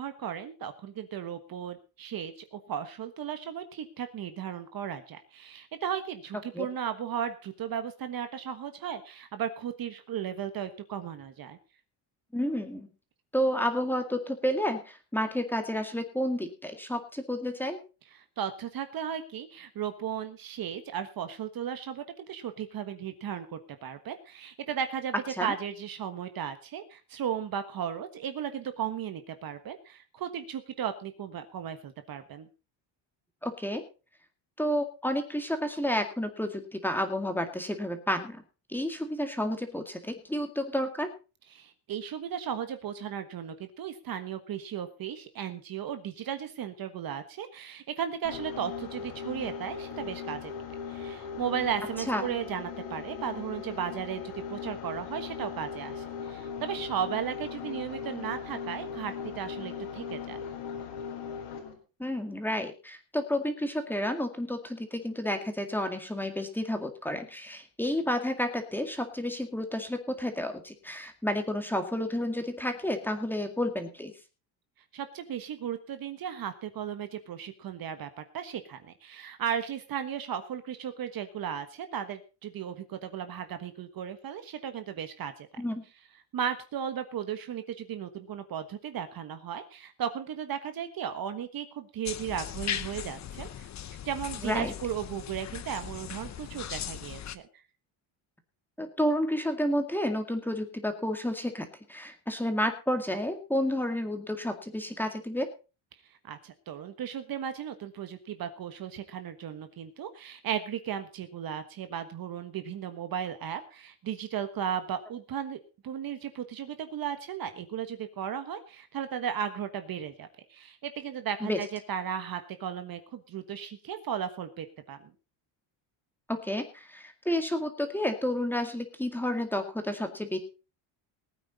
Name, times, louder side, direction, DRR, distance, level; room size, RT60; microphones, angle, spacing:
voice 1, 0.0-11.6 18.1-25.1 25.4-32.5 41.5-50.5 50.9-60.4 74.9-85.5 86.3-93.7 94.0-97.4 106.2-125.1, right 8 dB, 50° right, 9 dB, 1.4 m, -35 dB
voice 2, 12.3-12.9 13.3-17.8 25.4-25.5 33.4-33.8 34.6-38.4 38.7-41.1 52.1-52.3 62.0-74.1 85.6-85.8 94.4-94.7 98.8-105.5 121.4-121.6 126.3-130.4, equal, 5° left, 5 dB, 2.1 m, -31 dB
sound 1, 48.2-61.8, left 7 dB, 80° left, 4.3 m, -39 dB
sound 2, 92.1-97.4, left 10 dB, 35° left, 0.9 m, -38 dB
20.0 x 9.2 x 4.1 m, 0.33 s
cardioid pair, 130°, 47 cm